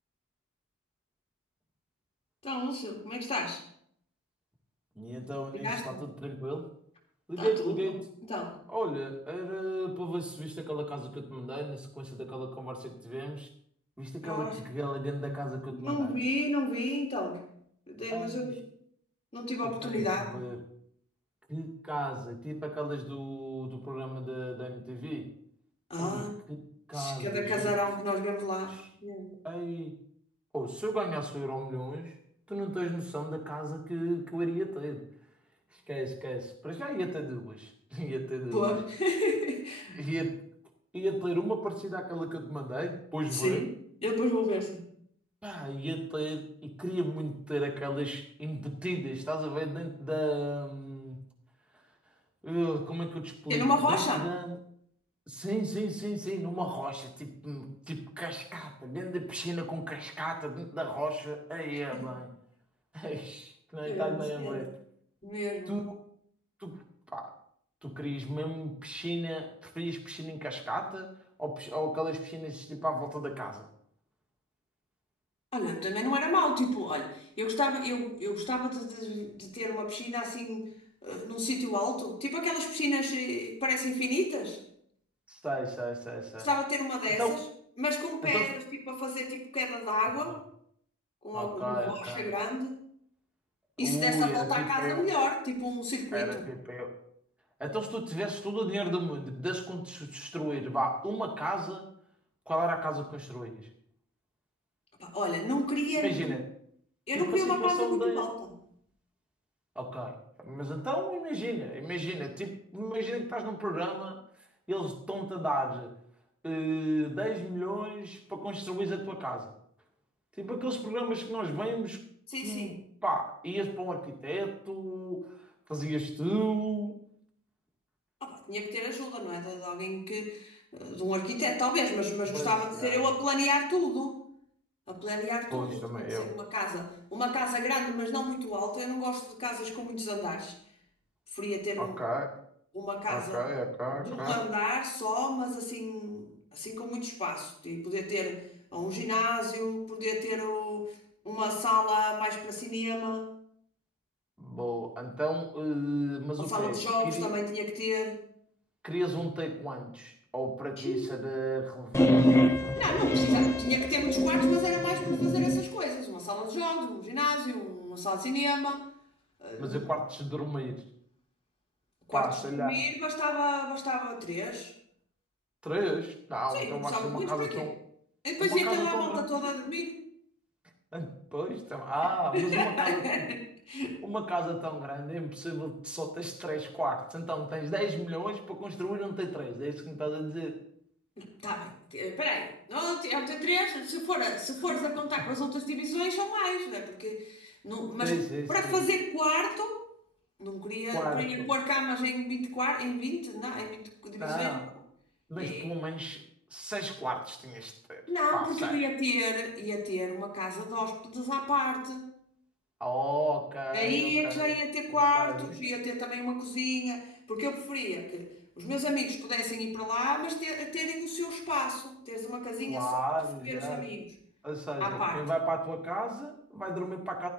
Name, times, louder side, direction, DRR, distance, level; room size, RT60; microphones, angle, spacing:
voice 1, 2.4-3.6 5.5-6.1 7.4-7.8 8.3-8.6 14.2-14.6 15.8-17.5 17.9-18.6 19.3-20.4 25.9-26.4 26.9-29.4 38.5-40.1 43.3-43.7 44.0-44.9 53.5-54.3 61.7-62.0 63.8-64.6 65.2-65.7 75.5-80.7 81.0-84.6 86.4-87.4 87.8-90.4 91.2-92.8 93.8-96.5 105.0-106.4 107.1-108.5 122.3-122.8 128.2-134.2 134.9-140.5 141.3-142.0 142.7-143.5 143.9-151.0 151.2-153.3 156.4-158.2 160.8-161.1 162.7-168.8 169.4-169.8 172.1-174.7 176.5-177.6 178.2-180.0 182.3-183.4 183.7-184.0 191.2-198.1 198.5-199.8 200.4-204.6 205.4-205.7 208.1-212.0 213.7-218.3 218.6-222.9 223.4-224.1 224.8-225.2, left 1 dB, 30° left, 0 dB, 3.5 m, -31 dB
voice 2, 5.0-6.7 7.3-8.0 8.7-13.5 14.0-16.2 18.1-18.5 19.6-20.6 21.5-25.3 26.0-26.6 26.9-27.7 29.4-29.9 30.5-32.2 32.5-35.0 35.9-38.7 39.9-40.4 40.9-43.7 45.4-51.2 52.4-54.5 55.3-62.3 62.9-64.7 65.7-65.8 66.6-66.8 67.1-67.3 67.8-71.1 71.4-73.7 85.3-86.5 87.2-87.3 88.3-88.5 90.2-90.3 91.3-92.3 93.8-95.0 96.1-96.9 97.6-101.8 102.5-103.7 106.0-106.4 107.1-108.3 109.8-114.2 114.7-115.9 116.4-119.5 120.4-122.0 122.4-122.7 123.0-125.4 125.7-126.9 132.3-133.0 135.5-136.3 141.8-142.3 143.1-144.4 154.4-157.3 158.8-162.2 169.6-170.8 172.1-172.9 175.6-177.7 178.4-179.5 180.9-183.0 184.0-190.6 194.7-194.8 198.0-198.8 200.9-201.5 204.2-204.7 205.3-206.2 206.5-208.0 208.3-208.8 212.8-214.5 214.9-215.7 222.7-223.8 224.4-227.3, right 1 dB, 5° right, -1 dB, 2.6 m, -34 dB
sound 1, 161.9-165.7, equal, 15° left, 0.7 m, -25 dB
17.0 x 13.5 x 2.9 m, 0.65 s
head